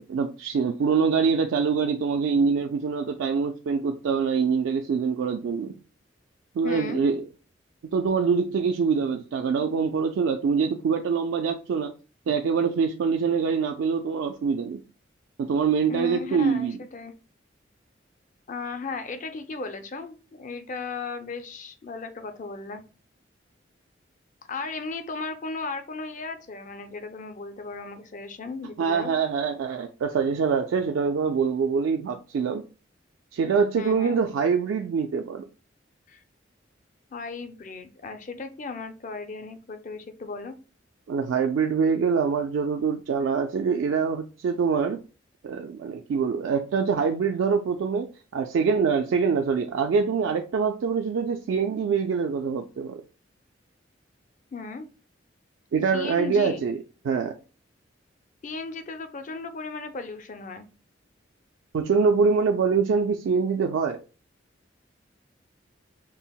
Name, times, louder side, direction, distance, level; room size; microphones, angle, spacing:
voice 1, 0.0-5.7 6.6-7.3 7.9-11.9 12.3-14.8 15.4-16.8 28.8-32.6 33.3-35.4 41.1-45.0 45.4-53.0 55.7-56.8 57.0-57.4 61.7-64.0, right 5 dB, 80° right, 0.3 m, -24 dB
voice 2, 6.6-7.0 15.9-17.1 18.5-22.8 24.5-29.1 33.7-34.3 36.1-36.2 37.1-40.5 54.5-54.9 55.9-56.6 58.4-60.7, left 4 dB, 40° left, 0.4 m, -36 dB
5.4 x 2.0 x 2.2 m
head